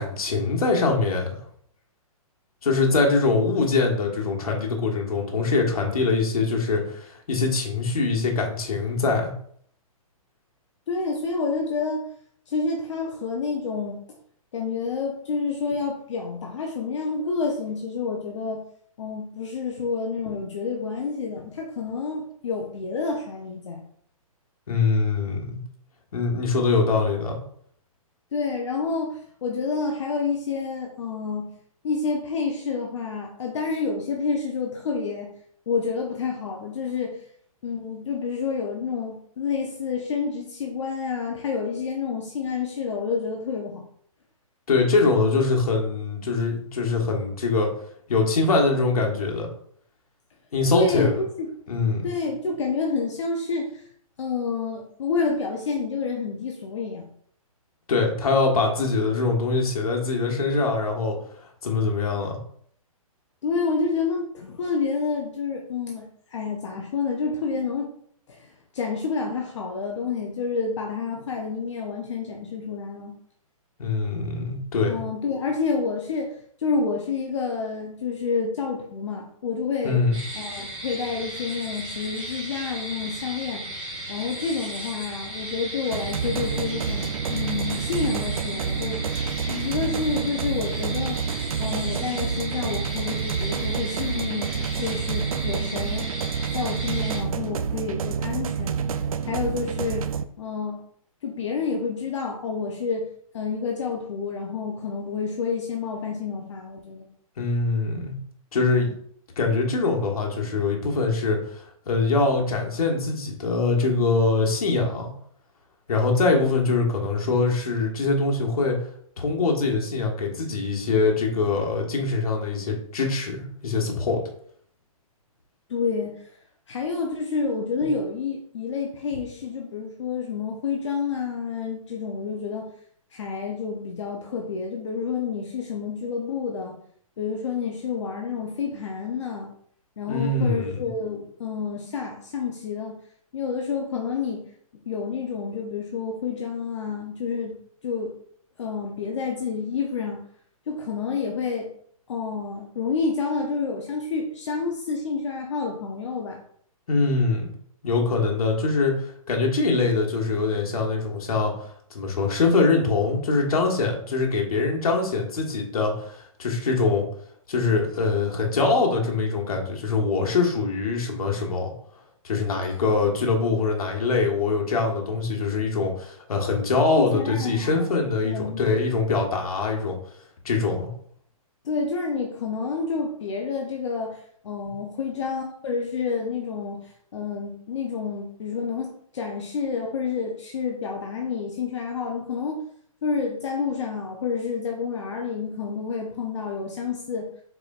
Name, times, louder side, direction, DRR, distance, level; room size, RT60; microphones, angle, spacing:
voice 1, 0.0-1.3 2.6-9.3 24.7-25.6 26.1-27.4 44.7-47.7 48.1-49.5 50.5-51.2 51.7-52.1 57.9-61.2 61.6-62.4 73.8-75.0 79.8-80.2 107.4-108.2 108.5-108.9 109.4-115.1 115.9-118.8 119.2-124.2 140.1-140.9 156.9-157.5 157.8-161.5 161.9-167.0 167.5-171.7 172.2-180.0 180.4-180.9, left 3 dB, 80° left, 0 dB, 1.4 m, -23 dB
voice 2, 10.9-12.1 12.5-14.0 14.5-18.6 19.0-23.8 28.3-31.5 31.8-35.3 35.7-37.2 37.6-43.8 50.7-51.1 51.4-51.5 52.0-53.8 54.2-57.1 63.4-67.9 68.3-73.1 74.9-80.0 80.3-83.6 84.1-89.0 89.5-91.2 91.6-96.1 96.5-98.8 99.2-100.1 100.4-100.8 101.2-103.1 103.3-107.1 125.7-126.1 126.7-132.7 133.1-136.8 137.2-139.5 140.0-143.0 143.3-144.4 144.9-147.5 147.8-148.1 148.6-150.2 150.7-151.7 152.1-156.4 177.0-177.9 178.2-178.6 181.6-192.6 193.0-197.3, left 5 dB, 55° left, 1 dB, 0.7 m, -29 dB
sound 1, 80.1-97.2, right 1 dB, 10° right, 1.9 m, -36 dB
sound 2, 85.9-100.2, right 7 dB, 70° right, 0.4 m, -28 dB
4.8 x 4.3 x 2.4 m, 0.63 s
hypercardioid pair, 175°, 19 cm